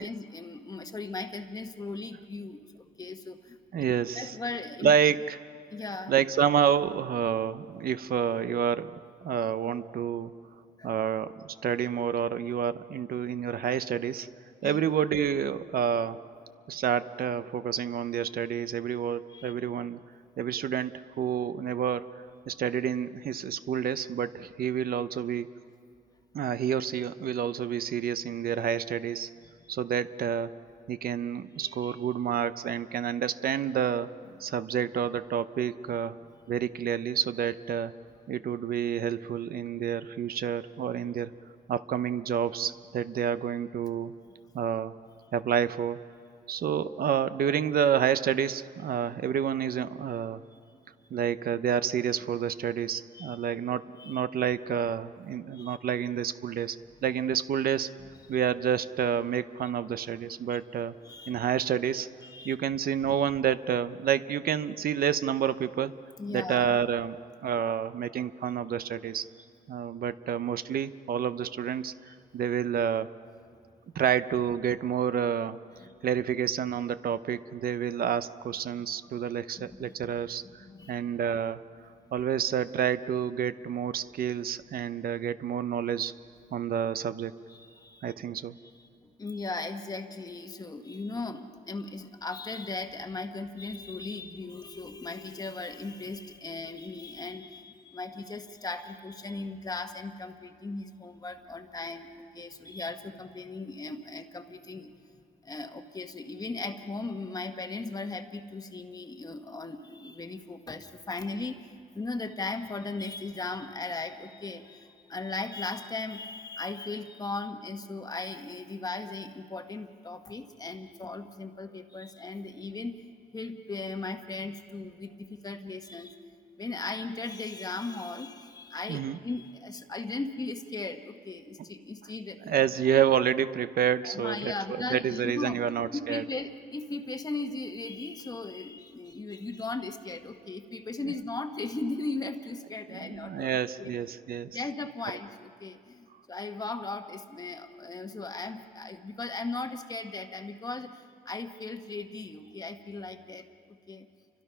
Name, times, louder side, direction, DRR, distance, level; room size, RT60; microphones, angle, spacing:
voice 1, 0.0-3.6 4.1-4.9 5.7-6.1 10.8-10.9 14.6-14.8 19.3-19.5 29.6-29.7 31.5-31.9 50.5-50.6 53.1-53.4 54.0-54.2 55.5-55.8 58.0-58.1 61.0-61.3 62.2-62.5 66.2-66.6 72.1-72.2 75.8-75.9 79.0-79.2 79.6-80.1 80.4-81.0 87.5-88.1 88.6-104.9 105.4-123.0 123.3-126.2 126.6-132.4 134.0-135.6 135.9-143.9 144.5-153.4 153.9-154.1, left 3 dB, 25° left, 6 dB, 1.2 m, -38 dB
voice 2, 3.7-4.4 4.8-5.4 6.1-10.3 10.8-11.3 11.6-14.3 14.6-16.2 16.7-20.0 20.4-25.5 26.3-29.3 29.7-30.5 30.9-34.1 34.4-36.2 36.5-37.9 38.3-41.3 41.7-44.1 44.5-44.9 45.3-46.0 46.5-50.4 51.1-57.9 58.3-60.9 61.3-62.1 62.4-65.9 66.3-69.3 69.7-73.1 73.9-75.6 76.0-81.6 82.1-86.1 86.5-87.3 88.0-88.5 128.9-129.2 132.4-136.2 142.9-144.6, right 8 dB, 65° right, 13 dB, 0.6 m, -29 dB
30.0 x 24.5 x 5.7 m, 2.4 s
wide cardioid pair, 155°, 17 cm